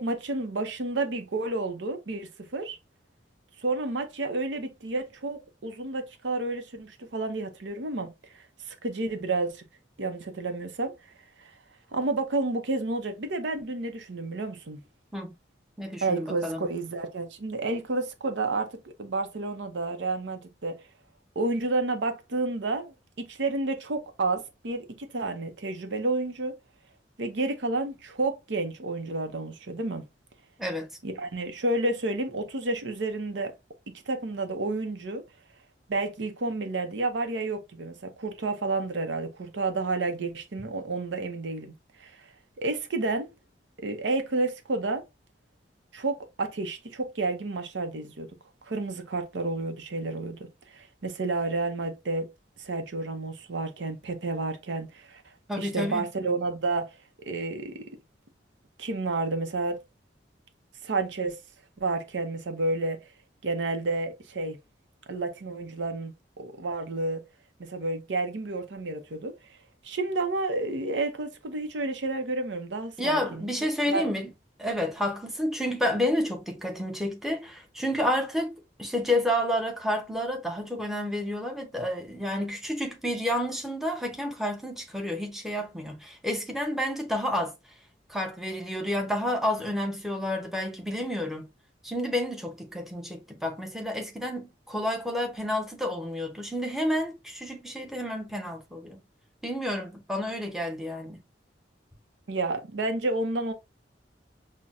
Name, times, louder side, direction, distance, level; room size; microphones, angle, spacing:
voice 1, 0.0-2.8 3.6-9.6 10.0-11.0 11.4-11.5 11.9-14.8 16.0-20.8 21.4-26.6 27.2-30.1 31.0-33.5 33.9-35.2 35.9-41.7 42.0-42.3 42.6-43.3 43.8-45.0 45.9-48.3 48.7-50.4 50.7-52.3 52.6-55.2 55.6-56.9 57.3-57.9 58.8-59.8 60.8-61.4 61.8-63.0 63.4-64.6 65.1-67.2 67.6-69.4 69.8-73.5 73.9-74.1 102.3-103.5, right 2 dB, 80° right, 0.7 m, -30 dB
voice 2, 15.8-16.6 30.6-30.9 55.5-56.0 73.0-74.3 74.6-87.5 88.1-91.5 91.8-99.0 99.4-101.2, left 1 dB, ahead, 0.7 m, -30 dB
5.6 x 2.1 x 2.4 m
head